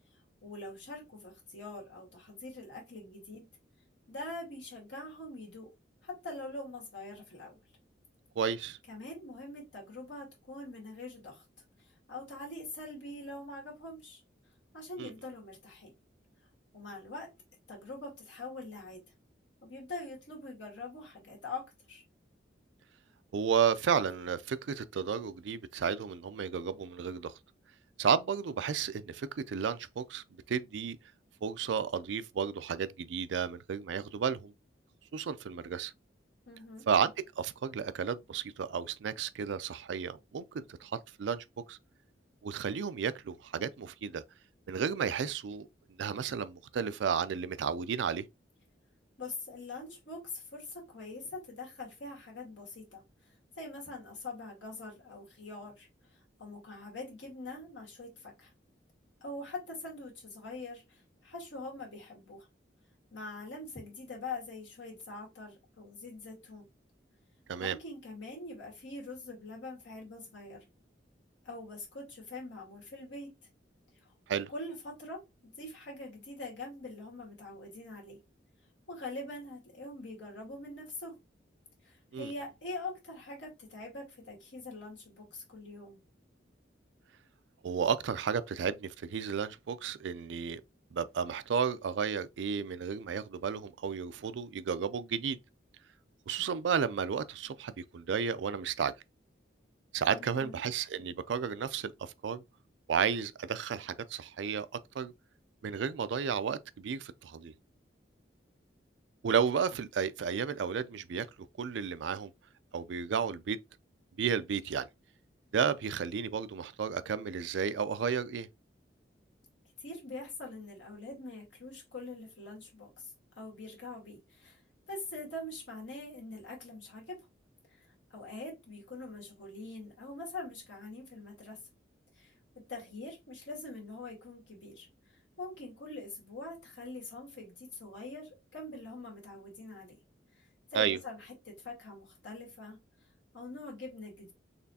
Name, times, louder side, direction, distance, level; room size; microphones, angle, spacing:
voice 1, 0.4-3.4 4.1-5.7 6.0-7.6 8.9-11.4 11.8-14.2 14.7-15.9 16.7-17.3 17.7-19.0 19.6-22.0 36.5-36.9 49.2-53.0 53.6-58.5 59.2-62.5 63.1-66.7 67.6-70.7 71.4-73.3 74.0-74.1 74.5-75.2 75.6-78.2 78.9-81.2 81.8-86.0 100.1-100.6 119.8-124.6 124.9-127.2 127.7-131.6 132.1-132.3 132.7-139.9 140.4-142.8 143.3-144.3, left 2 dB, 85° left, 2.1 m, -44 dB
voice 2, 8.4-8.8 15.0-15.1 23.3-27.3 28.0-31.0 31.4-34.5 35.1-35.9 36.9-40.9 41.2-41.8 42.4-44.2 44.7-45.7 46.0-48.2 67.5-67.8 74.3-74.5 82.1-82.3 87.6-90.6 90.9-95.4 96.3-98.9 99.9-102.4 102.9-104.7 105.0-105.1 105.6-107.5 109.2-111.3 111.6-112.3 112.7-113.6 114.2-114.9 115.5-118.5 140.7-141.0, right 7 dB, 80° right, 0.4 m, -32 dB
4.2 x 3.2 x 2.7 m
head